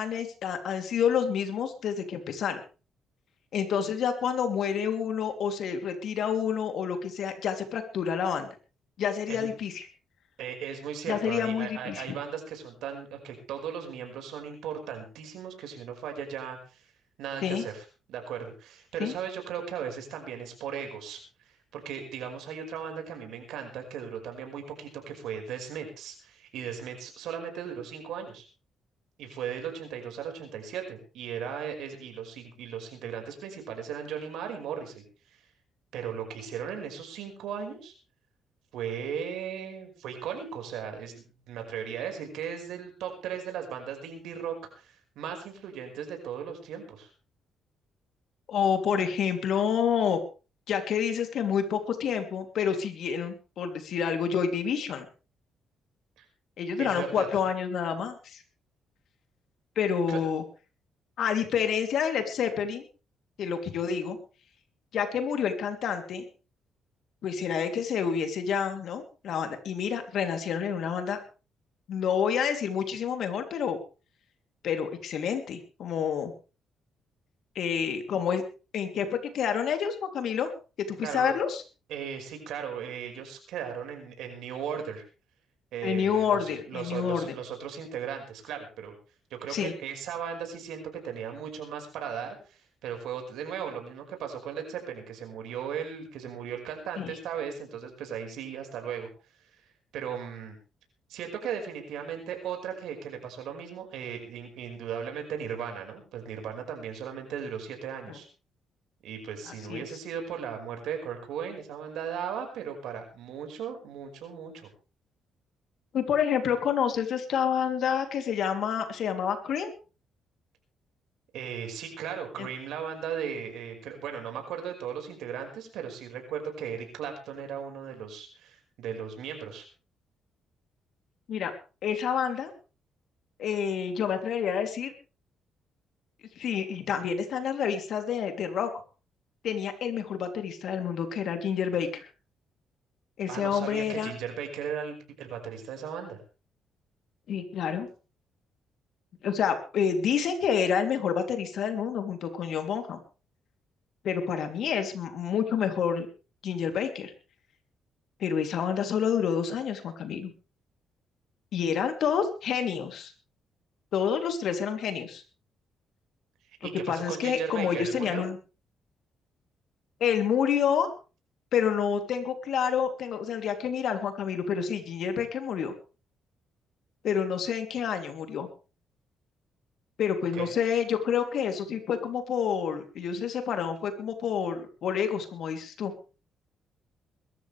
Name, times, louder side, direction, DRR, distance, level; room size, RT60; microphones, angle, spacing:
voice 1, 0.0-2.6 3.5-8.5 9.0-9.9 11.1-12.2 17.4-17.6 19.0-19.1 48.5-50.2 50.7-55.0 56.6-58.4 59.7-60.4 61.2-62.8 63.4-64.2 64.9-66.2 67.2-71.2 71.9-73.8 74.6-76.3 77.5-78.4 78.7-80.5 80.9-81.6 85.8-87.3 89.5-89.7 97.0-97.1 108.1-108.2 109.5-109.8 115.9-119.7 122.4-122.5 131.3-131.5 131.8-132.5 133.4-134.9 136.3-138.7 139.4-142.1 143.2-144.1 147.3-147.9 149.2-153.0 154.0-156.1 156.4-157.1 158.2-160.3 161.5-163.1 163.9-165.2 166.6-168.4 170.0-170.9 171.5-175.7 177.0-178.5 180.0-185.9, left 7 dB, 70° left, 6 dB, 3.3 m, -28 dB
voice 2, 10.4-16.8 17.2-28.5 29.2-35.0 35.9-37.9 38.7-47.1 56.2-56.3 56.8-57.3 60.1-60.2 81.0-81.3 81.9-85.0 85.7-88.9 89.3-99.1 99.5-99.6 99.9-100.6 101.1-108.3 109.0-114.7 121.3-129.6 143.3-146.2 166.6-168.2 180.3-180.5, right 8 dB, 85° right, 4 dB, 5.5 m, -37 dB
22.0 x 13.5 x 3.5 m, 0.34 s
cardioid pair, 90°, 0 cm